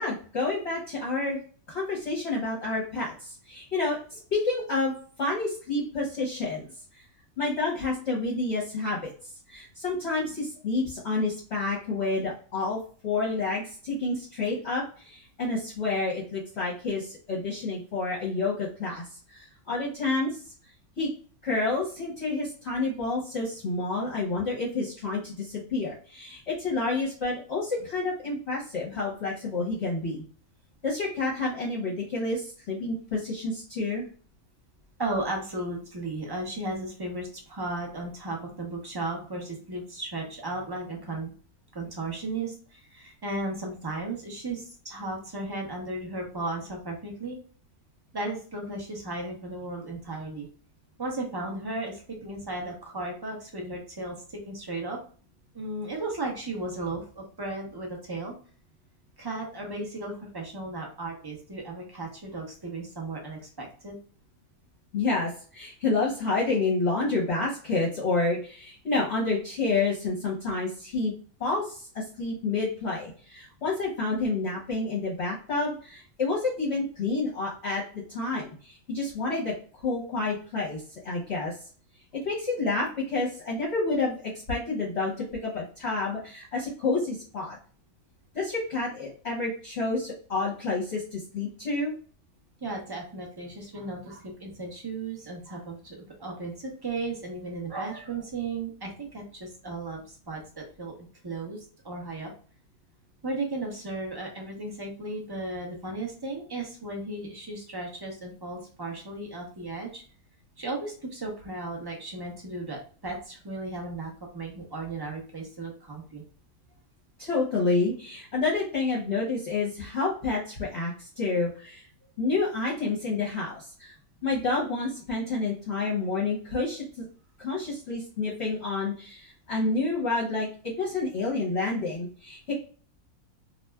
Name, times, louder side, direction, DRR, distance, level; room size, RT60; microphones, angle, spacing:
voice 1, 0.0-1.4 1.7-4.9 5.2-6.7 6.9-7.0 7.4-9.1 9.5-20.4 21.0-21.1 21.4-30.2 30.8-34.0 64.9-71.1 71.4-77.8 78.1-79.5 79.8-81.5 82.2-84.1 84.5-87.6 88.3-91.9 117.2-121.9 122.2-123.9 124.2-127.1 127.4-132.5, left 3 dB, 50° left, -5 dB, 1.0 m, -29 dB
voice 2, 35.0-41.3 41.7-47.4 48.1-50.5 51.0-55.0 55.5-58.3 59.2-64.0 92.6-100.9 101.2-102.3 103.2-110.0 110.6-116.2, right 2 dB, 25° right, 0 dB, 0.5 m, -35 dB
3.2 x 2.8 x 2.2 m, 0.42 s
omnidirectional pair, 1.6 m